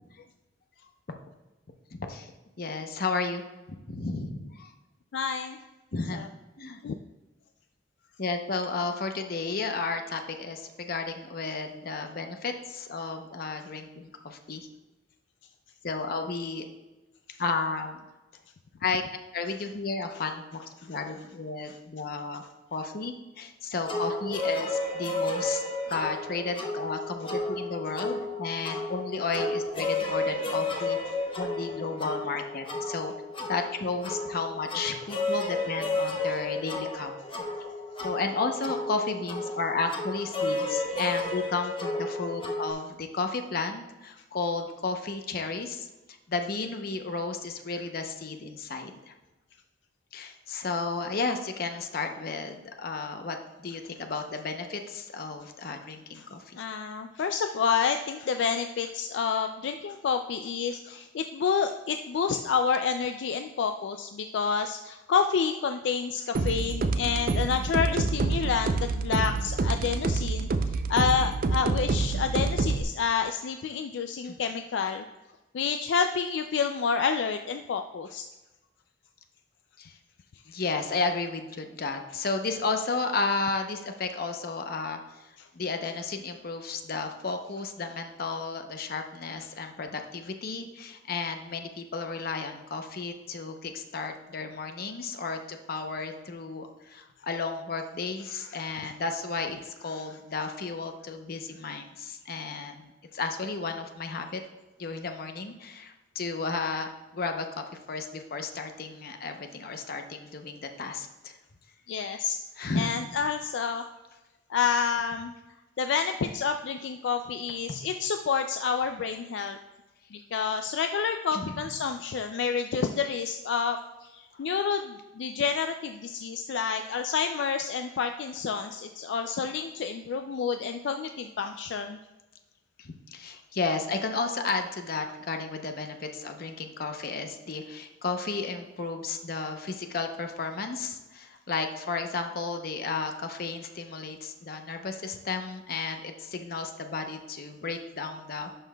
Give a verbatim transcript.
Yes, how are you? Hi. So, Yeah, so uh, for today, our topic is regarding with the benefits of uh, drinking coffee. So uh, we, um, I can share with you here a fun fact regarding with the coffee. So coffee is the most uh, traded uh, commodity in the world, and only oil is traded more than coffee on the global market. So that shows how much people depend on their daily cup. So, and also coffee beans are actually seeds and they come from the fruit of the coffee plant called coffee cherries. The bean we roast is really the seed inside. So, yes, you can start with uh, what do you think about the benefits of uh, drinking coffee? uh, first of all, I think the benefits of drinking coffee is it bo- it boosts our energy and focus because coffee contains caffeine and a natural stimulant that blocks adenosine, uh, uh, which adenosine is a sleeping-inducing chemical, which helping you feel more alert and focused. Yes, I agree with you that. So this also uh this effect also uh the adenosine improves the focus, the mental, the sharpness, and productivity. And many people rely on coffee to kickstart their mornings or to power through a long work days. And that's why it's called the fuel to busy minds. And it's actually one of my habit during the morning to uh, grab a coffee first before starting everything or starting doing the task. Yes, and also um, the benefits of drinking coffee is it supports our brain health because regular coffee consumption may reduce the risk of neurodegenerative disease like Alzheimer's and Parkinson's. It's also linked to improved mood and cognitive function. Yes, I can also add to that regarding with the benefits of drinking coffee is the coffee improves the physical performance. Like for example, the uh, caffeine stimulates the nervous system and it signals the body to break down the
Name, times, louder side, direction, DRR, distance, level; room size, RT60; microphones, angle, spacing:
voice 1, 1.9-2.3 2.6-4.7 5.9-6.3 6.6-6.8 8.2-14.7 15.8-16.7 17.4-18.0 18.8-19.0 19.3-22.4 22.7-25.6 25.9-31.0 31.4-33.1 33.5-37.1 37.6-37.7 38.0-49.1 50.1-56.6 74.2-74.4 79.8-80.0 80.5-85.3 85.5-104.4 104.8-107.5 107.9-111.4 112.6-113.1 121.3-121.5 132.8-148.5, left 4 dB, 55° left, 6 dB, 0.7 m, -33 dB
voice 2, 5.1-5.6 6.1-6.3 6.8-6.9 56.2-56.3 56.6-75.1 75.5-78.2 98.7-98.9 111.9-112.4 112.8-113.9 114.5-115.3 115.8-119.6 120.1-132.0, left 6 dB, 75° left, 7 dB, 0.3 m, -29 dB
sound 1, 23.9-42.7, left 2 dB, 30° left, 0.9 m, -32 dB
sound 2, 66.3-72.8, right 3 dB, 50° right, 0.5 m, -27 dB
11.0 x 5.7 x 2.2 m, 1.1 s
head